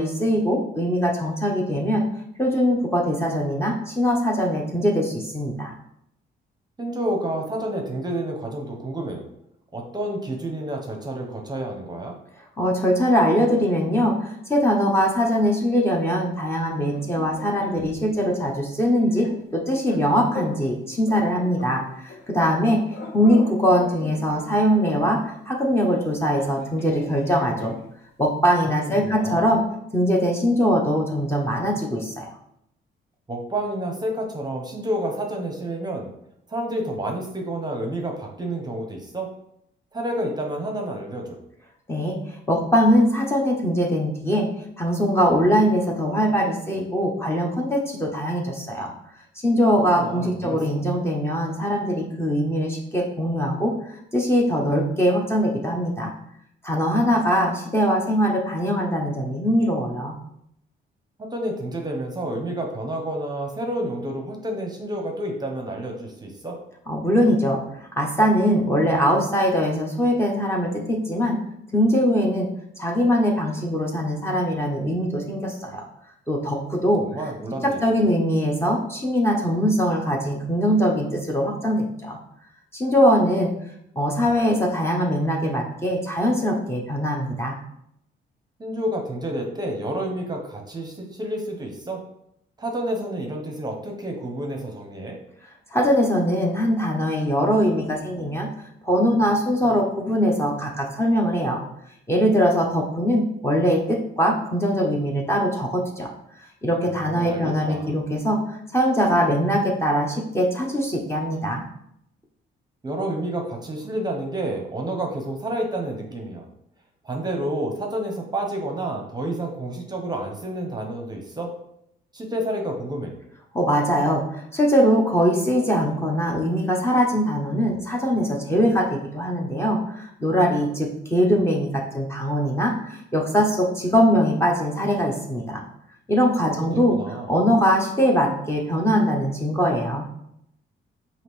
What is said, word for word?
쓰이고 의미가 정착이 되면 표준 국어 대사전이나 신어 사전에 등재될 수 있습니다. 현주어가 사전에 등재되는 과정도 궁금해. 어떤 기준이나 절차를 거쳐야 하는 거야? 어, 절차를 알려드리면요. 새 단어가 사전에 실리려면 다양한 매체와 사람들이 실제로 자주 쓰는지 또 뜻이 명확한지 심사를 합니다. 그 다음에 국립국어원 등에서 사용례와 파급력을 조사해서 등재를 결정하죠. 먹방이나 셀카처럼 등재된 신조어도 점점 많아지고 있어요. 먹방이나 셀카처럼 신조어가 사전에 실리면 사람들이 더 많이 쓰거나 의미가 바뀌는 경우도 있어? 사례가 있다면 하나만 알려줘. 네, 먹방은 사전에 등재된 뒤에 방송과 온라인에서 더 활발히 쓰이고 관련 콘텐츠도 다양해졌어요. 신조어가 아, 공식적으로 알겠어. 인정되면 사람들이 그 의미를 쉽게 공유하고 뜻이 더 넓게 확장되기도 합니다. 단어 하나가 시대와 생활을 반영한다는 점이 흥미로워요. 사전에 등재되면서 의미가 변하거나 새로운 용도로 확장된 신조어가 또 있다면 알려줄 수 있어? 어, 물론이죠. 아싸는 원래 아웃사이더에서 소외된 사람을 뜻했지만 등재 후에는 자기만의 방식으로 사는 사람이라는 의미도 생겼어요. 또 덕후도 정말 몰랐네. 집착적인 의미에서 취미나 전문성을 가진 긍정적인 뜻으로 확장됐죠. 신조어는 어, 사회에서 다양한 맥락에 맞게 자연스럽게 변화합니다. 신조어가 등재될 때 여러 의미가 같이 시- 실릴 수도 있어? 사전에서는 이런 뜻을 어떻게 구분해서 정리해? 사전에서는 한 단어에 여러 의미가 생기면 번호나 순서로 구분해서 각각 설명을 해요. 예를 들어서 덕후는 원래의 뜻과 긍정적 의미를 따로 적어두죠. 이렇게 음, 단어의 변화를 알겠어. 기록해서 사용자가 맥락에 따라 쉽게 찾을 수 있게 합니다. 여러 의미가 같이 실린다는 게 언어가 계속 살아있다는 느낌이야. 반대로 사전에서 빠지거나 더 이상 공식적으로 안 쓰는 단어도 있어? 실제 사례가 궁금해. 어, 맞아요. 실제로 거의 쓰이지 않거나 의미가 사라진 단어는 사전에서 제외가 되기도 하는데요. 노라리, 즉 게으름뱅이 같은 방언이나 역사 속 직업명이 빠진 사례가 있습니다. 이런 그런 것도 과정도 있구나. 언어가 시대에 맞게 변화한다는 증거예요.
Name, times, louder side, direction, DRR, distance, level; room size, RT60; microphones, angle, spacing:
voice 1, 0.0-2.0 2.4-5.7 12.6-22.8 23.1-27.7 28.2-29.6 29.9-32.3 41.9-44.5 44.8-48.9 49.4-56.1 56.6-60.1 66.9-67.6 68.0-71.4 71.7-72.5 72.8-75.8 76.3-77.0 77.6-82.2 82.7-83.5 84.0-87.6 95.7-98.5 98.8-101.6 102.1-106.1 106.6-108.4 108.7-111.6 123.5-135.6 136.1-137.0 137.3-140.0, equal, 10° left, -1 dB, 0.8 m, -22 dB
voice 2, 6.8-9.2 9.7-12.1 28.8-29.5 33.3-36.1 36.5-39.3 39.9-41.4 49.8-50.6 61.3-66.6 77.0-78.1 88.6-92.0 92.6-95.2 107.1-107.9 112.8-116.5 117.0-121.5 122.1-123.1 136.5-137.3, right 1 dB, 20° right, 2 dB, 0.8 m, -29 dB
sound 1, 16.7-18.0 18.4-18.6 18.9-20.8 21.1-22.6 22.9-25.0 25.9-27.9, left 3 dB, 55° left, 0.9 m, -38 dB
4.9 x 2.9 x 3.1 m, 0.76 s
cardioid pair, 90°, 20 cm